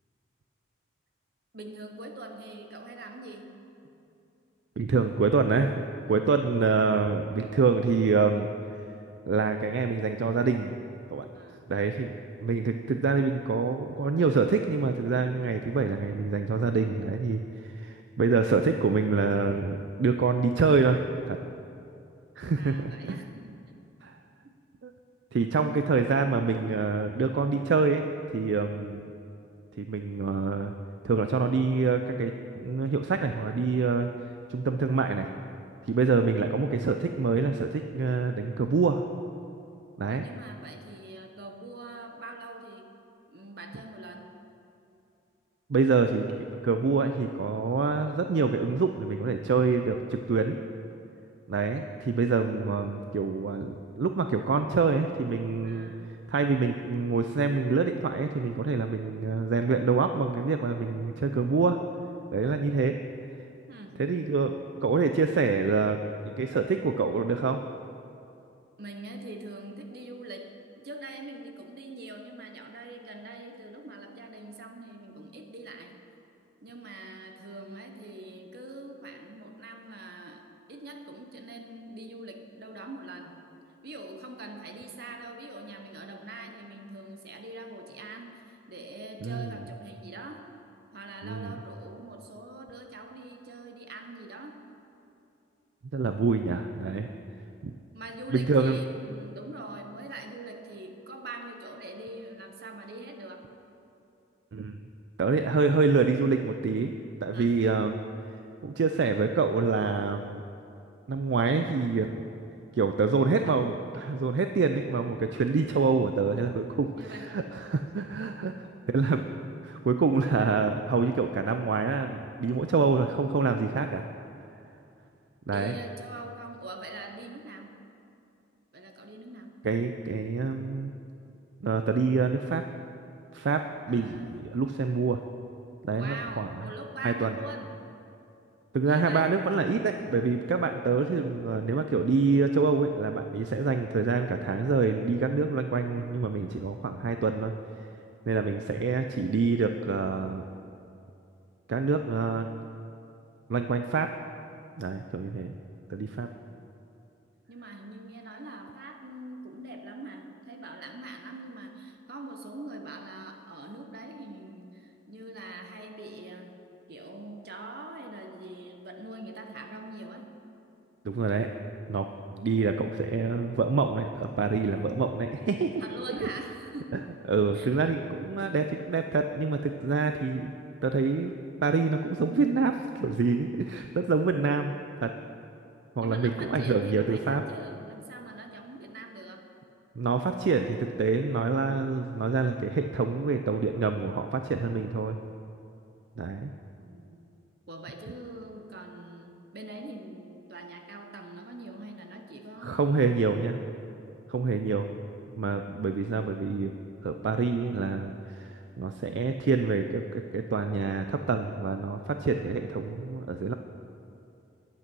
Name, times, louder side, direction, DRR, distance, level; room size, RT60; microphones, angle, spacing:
voice 1, 1.5-3.6 6.1-6.2 11.3-11.7 22.6-23.6 24.4-24.5 25.4-25.9 40.1-42.9 43.3-44.4 55.6-56.1 63.7-64.0 68.8-76.0 76.6-83.4 83.8-90.5 90.9-94.6 97.9-103.5 107.3-107.7 116.9-117.4 118.2-118.8 125.5-127.8 128.7-129.5 133.9-134.4 135.9-137.7 138.8-139.3 156.1-156.6 157.5-166.6 166.9-170.3 175.8-177.0 177.5-177.9 178.4-178.5 186.0-189.5 196.8-197.2 197.7-203.4, right 2 dB, 55° right, 5 dB, 0.9 m, -43 dB
voice 2, 4.8-5.8 6.1-8.5 9.3-10.8 11.1-11.3 11.7-12.1 12.4-21.4 22.4-23.2 24.0-24.1 24.8-24.9 25.3-28.0 28.3-29.1 29.8-30.7 31.0-34.1 34.5-35.3 35.9-39.0 40.0-40.2 45.7-46.2 46.6-50.6 51.5-55.9 56.3-61.8 62.3-63.0 64.0-64.5 64.8-67.6 89.2-89.5 91.2-91.5 95.9-97.1 97.6-97.7 98.3-98.8 104.5-104.7 105.2-106.9 107.2-107.9 108.6-110.4 111.1-112.1 112.8-119.2 119.6-124.1 125.5-125.7 129.6-130.9 131.6-132.6 133.3-135.2 135.8-136.5 137.0-137.3 138.7-147.5 148.3-150.4 151.7-152.5 153.5-154.1 154.8-155.5 155.9-156.3 171.0-171.5 171.9-175.7 176.2-176.3 177.3-180.5 180.8-181.3 181.6-184.7 185.0-185.1 186.0-187.4 190.0-195.2 196.2-196.5 202.6-203.6 204.3-204.9 205.4-206.7 207.0-213.5, right 4 dB, 75° right, 8 dB, 0.4 m, -26 dB
11.0 x 8.5 x 6.1 m, 2.6 s
head